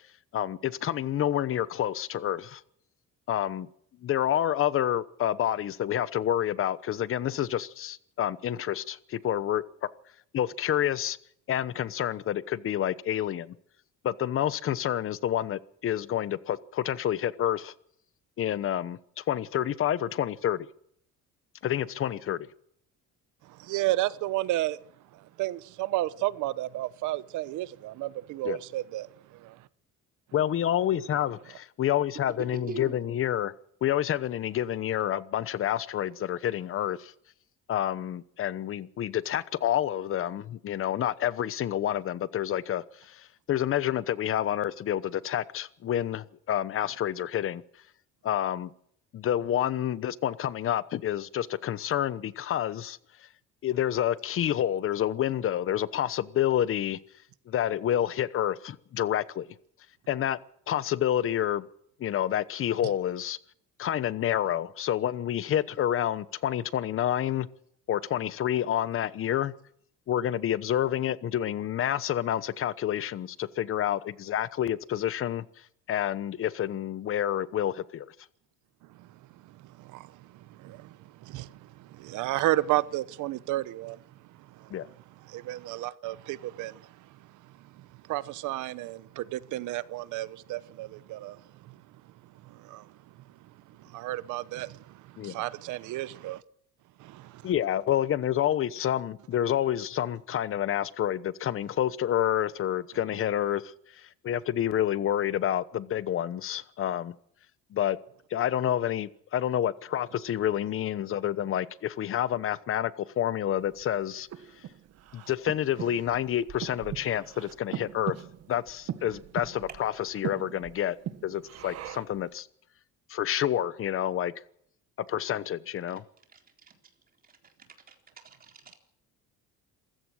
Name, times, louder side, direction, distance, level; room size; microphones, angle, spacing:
voice 1, 0.3-2.6 3.3-3.7 4.0-9.6 10.3-11.2 11.5-13.6 14.0-17.7 18.4-20.7 21.6-22.4 28.4-28.6 30.3-32.9 33.1-33.5 33.8-37.1 37.7-43.2 43.5-47.6 48.2-48.7 49.1-53.0 53.6-57.0 57.5-59.5 60.1-60.4 60.7-61.7 62.0-63.4 63.8-67.5 67.9-69.5 70.1-75.4 75.9-78.1 84.7-84.9 95.2-95.3 97.4-103.6 104.2-107.1 107.7-108.0 108.3-114.3 115.1-118.1 118.5-121.0 121.2-122.5 123.1-124.3 125.1-126.0, left 11 dB, 45° left, 1.0 m, -28 dB
voice 2, 23.5-24.8 25.1-29.6 79.0-79.1 79.6-84.0 84.5-84.8 85.2-86.9 87.7-91.8 92.5-92.9 93.8-96.4 97.0-97.4, right 16 dB, 75° right, 1.0 m, -32 dB
voice 3, 32.7-33.0 126.3-126.8 127.2-128.7, right 4 dB, 30° right, 4.0 m, -44 dB
Breathing, 113.7-122.2, right 10 dB, 55° right, 1.6 m, -40 dB
27.0 x 16.0 x 6.4 m
cardioid pair, 145°, 31 cm